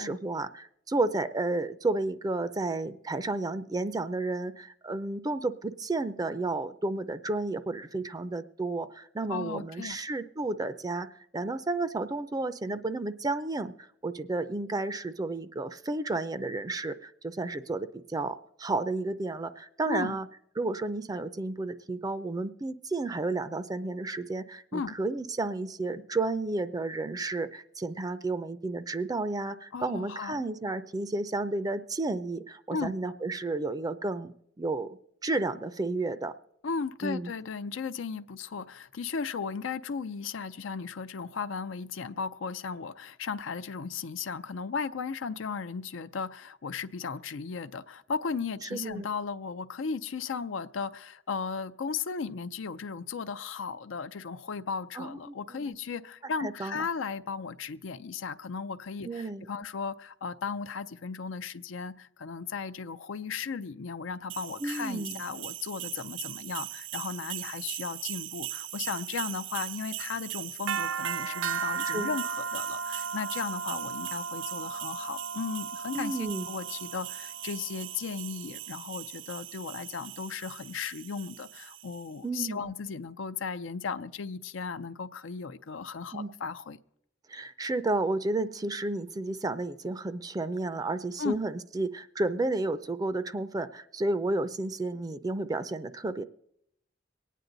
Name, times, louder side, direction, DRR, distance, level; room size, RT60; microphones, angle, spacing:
voice 1, 0.0-11.1 11.3-20.3 20.6-36.3 37.0-37.3 48.7-49.1 55.0-55.7 56.2-56.9 59.0-59.5 64.6-65.2 71.8-72.1 75.9-76.5 82.2-82.7 86.1-86.3 87.3-96.2, right 2 dB, 20° right, 13 dB, 0.4 m, -32 dB
voice 2, 9.3-10.0 19.9-20.2 24.7-25.0 29.7-30.4 32.7-32.9 36.6-86.8 91.2-91.3, left 5 dB, 85° left, 10 dB, 0.5 m, -36 dB
sound 1, 64.3-82.0, right 8 dB, 80° right, 0.4 m, -37 dB
23.5 x 9.2 x 3.9 m, 0.76 s
head